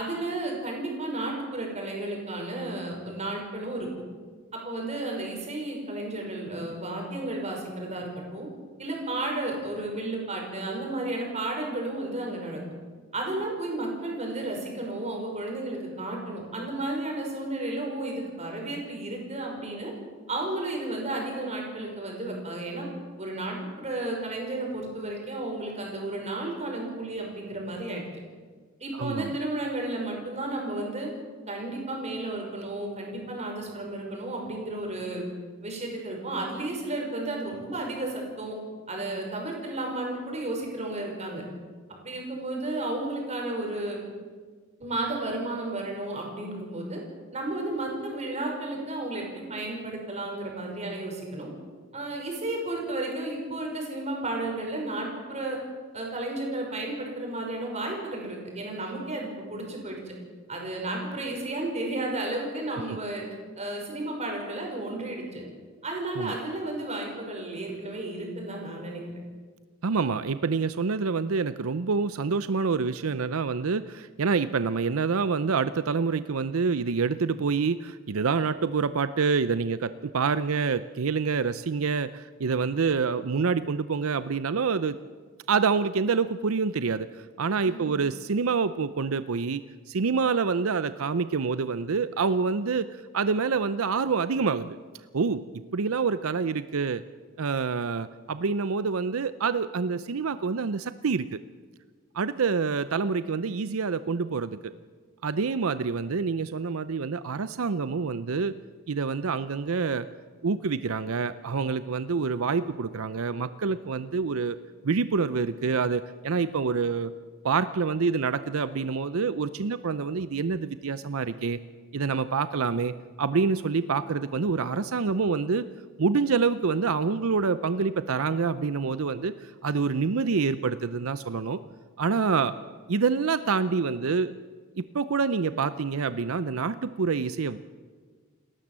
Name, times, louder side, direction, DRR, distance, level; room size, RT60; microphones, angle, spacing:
voice 1, 0.0-3.9 4.6-8.5 8.8-12.6 13.1-19.9 20.3-22.9 23.2-28.0 28.8-31.1 31.5-35.3 35.6-38.6 38.9-41.4 42.0-44.0 44.8-47.0 47.3-51.5 51.9-55.6 55.9-60.1 60.5-63.2 63.6-65.5 65.8-69.0 87.6-87.9, right 2 dB, 35° right, 0 dB, 5.7 m, -33 dB
voice 2, 29.0-29.3 62.9-63.0 66.2-66.3 69.8-85.0 85.5-89.6 89.9-94.8 95.1-95.4 95.7-97.0 97.4-101.4 102.1-104.7 105.2-108.5 108.9-110.1 110.4-114.6 114.8-117.1 117.4-121.6 121.9-125.7 126.0-131.6 132.0-132.5 132.9-134.3 134.8-137.6, right 5 dB, 90° right, 14 dB, 0.6 m, -27 dB
29.0 x 13.0 x 7.5 m, 1.5 s
head